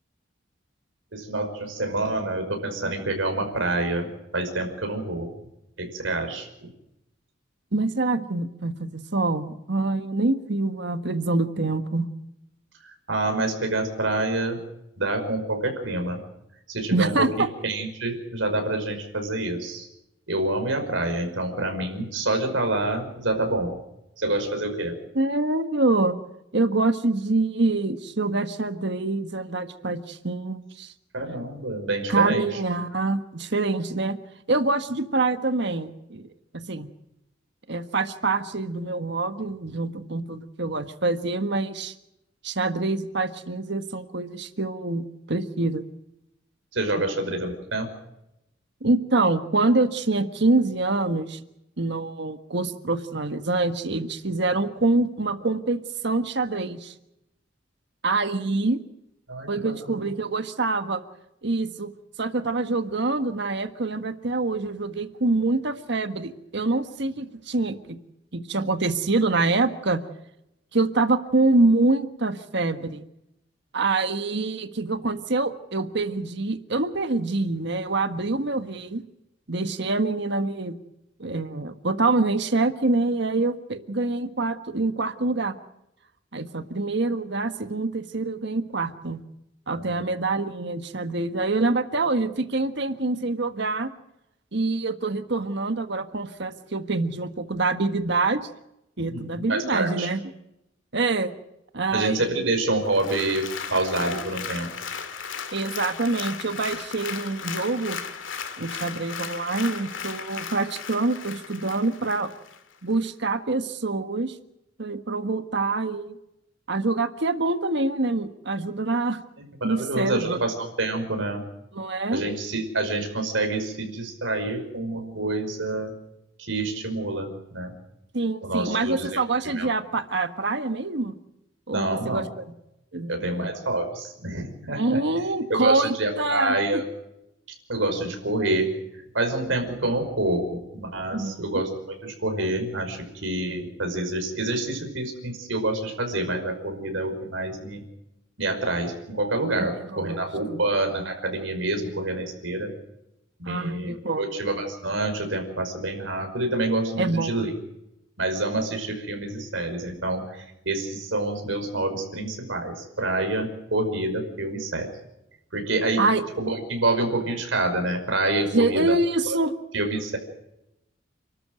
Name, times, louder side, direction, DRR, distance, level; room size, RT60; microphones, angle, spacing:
voice 1, 1.1-5.3 5.8-6.7 12.8-14.7 15.0-16.2 16.7-17.3 17.6-19.9 20.3-23.8 24.2-25.0 31.1-32.6 46.7-47.9 59.3-60.0 89.7-89.9 99.0-100.1 101.9-104.7 119.6-121.4 122.1-125.9 126.4-127.7 128.4-129.7 131.7-132.3 133.1-135.0 135.5-136.9 137.7-147.9 148.4-152.8 153.4-157.5 158.2-164.9 165.5-166.1 166.4-169.0 169.3-169.4 169.7-170.2, right 2 dB, 85° right, 5 dB, 5.5 m, -27 dB
voice 2, 7.7-12.1 16.9-17.5 25.1-26.2 26.5-30.9 32.1-34.2 34.5-36.2 36.5-36.9 37.7-41.9 42.4-45.8 48.8-51.4 51.8-56.9 58.0-58.8 59.5-61.0 61.4-61.9 62.2-68.0 68.3-70.0 70.7-73.0 73.7-79.0 79.5-80.8 81.2-85.5 86.3-89.2 89.7-93.9 94.5-98.5 99.0-100.2 100.9-101.3 101.7-102.5 105.5-108.0 108.6-112.3 112.8-114.3 114.8-116.2 116.7-119.2 119.6-120.4 121.7-122.2 128.1-131.2 131.7-132.4 132.9-133.5 134.7-136.8 141.1-141.4 149.6-150.2 150.5-150.6 153.4-154.2 157.0-157.4 166.0-166.2 168.5-169.5, right 3 dB, 65° right, 9 dB, 1.5 m, -25 dB
Applause, 102.8-112.6 113.1-113.2, left 6 dB, 80° left, 2.4 m, -36 dB
29.5 x 13.5 x 7.8 m, 0.86 s
head